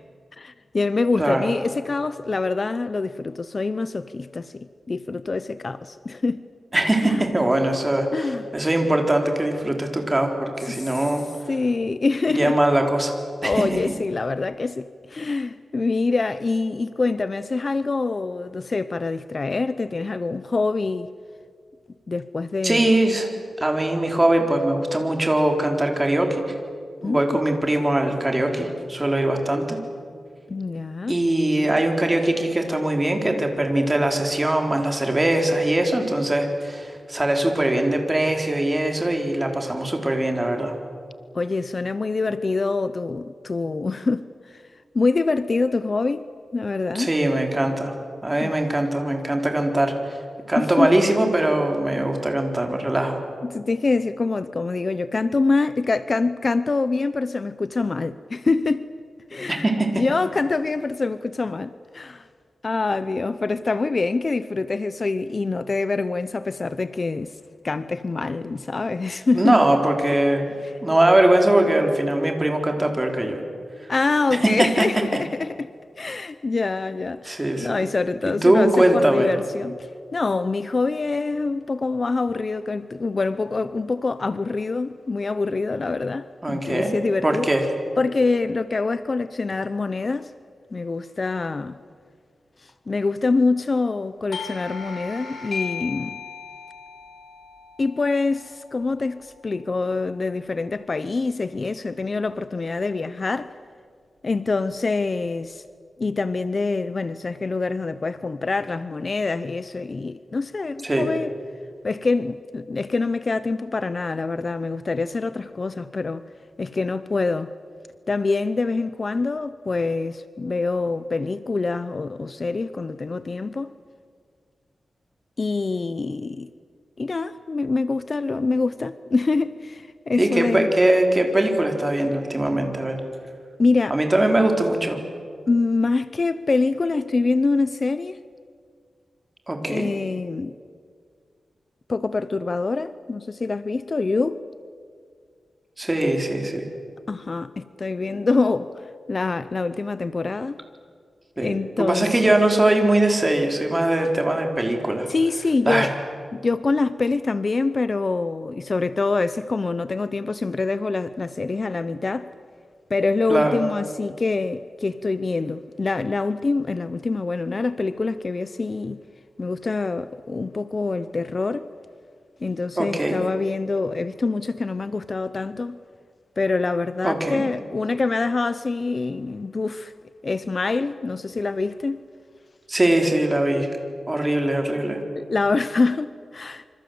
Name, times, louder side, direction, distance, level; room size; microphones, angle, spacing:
voice 1, 0.4-6.4 7.0-7.2 8.1-8.5 10.7-11.0 11.5-12.6 13.4-21.1 22.1-22.9 27.0-27.4 30.5-31.2 41.3-44.6 44.9-47.1 48.4-48.5 50.6-50.9 53.4-58.9 59.3-59.7 60.0-62.3 62.6-67.4 67.6-69.6 73.9-87.5 88.0-90.3 90.7-91.8 92.6-96.2 97.8-103.5 104.2-105.6 106.0-111.3 111.8-116.3 116.6-117.5 118.1-123.7 125.4-126.5 127.0-130.7 133.6-134.0 135.5-138.2 139.7-140.6 141.9-144.4 147.1-150.6 151.4-152.3 155.1-155.9 156.3-162.3 162.9-169.0 169.4-171.7 172.4-175.8 176.4-179.9 180.2-182.0 185.2-186.7, left 3 dB, 40° left, 0.7 m, -25 dB
voice 2, 1.2-1.5 6.7-11.2 12.3-13.1 13.4-13.8 22.6-23.3 23.6-26.4 27.0-29.8 31.1-40.7 46.9-47.9 48.2-50.0 50.5-53.2 59.5-60.0 69.3-70.5 70.8-73.4 74.3-74.9 77.3-77.8 78.4-79.3 86.4-86.9 87.2-87.7 110.8-111.1 130.2-133.0 133.9-135.0 139.5-139.9 145.8-146.6 151.4-155.1 155.7-155.9 163.3-163.6 172.8-173.2 177.0-177.4 182.7-183.7 184.1-185.0, right 1 dB, 20° right, 3.8 m, -21 dB
Doorbell, 94.3-99.6, left 6 dB, 70° left, 3.1 m, -37 dB
26.5 x 26.5 x 7.9 m
wide cardioid pair, 115°, 0 cm